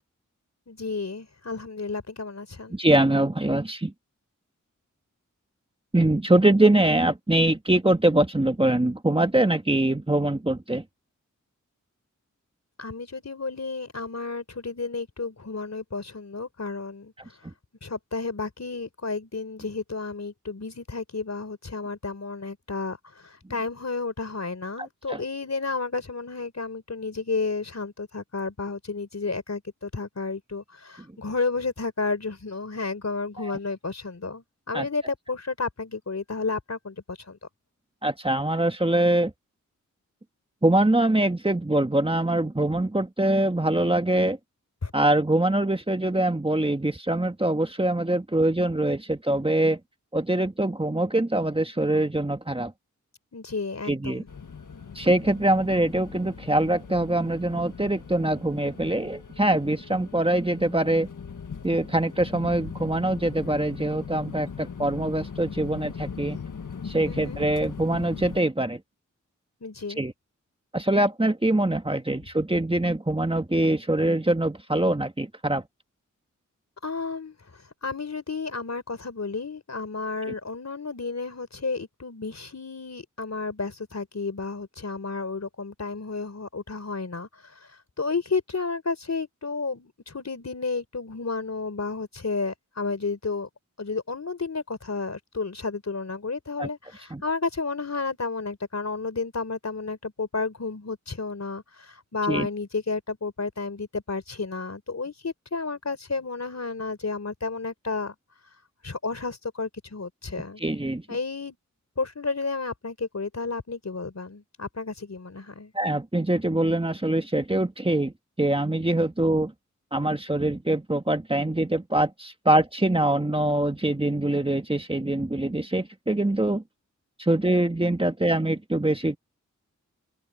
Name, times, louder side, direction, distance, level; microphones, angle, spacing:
voice 1, 0.7-2.8 12.8-17.1 17.8-37.4 44.8-44.9 53.3-54.3 67.0-67.4 69.6-70.0 76.8-87.6 88.0-93.5 93.8-108.1 108.8-110.6 111.1-111.6 112.0-115.7, left 4 dB, 60° left, 4.2 m, -32 dB
voice 2, 2.7-3.9 5.9-10.8 24.8-25.2 33.4-33.6 34.7-34.9 38.0-39.3 40.6-44.4 44.9-49.8 50.1-52.7 53.9-54.2 55.0-61.1 61.6-66.4 66.8-68.8 70.0-70.1 70.7-75.6 80.3-80.4 96.6-96.7 97.1-97.2 102.3-102.5 110.6-111.0 115.8-118.1 118.4-119.5 119.9-126.6 127.2-129.2, right 1 dB, 15° right, 1.7 m, -23 dB
sound 1, 54.3-68.4, left 6 dB, 80° left, 1.6 m, -40 dB
cardioid pair, 50°, 31 cm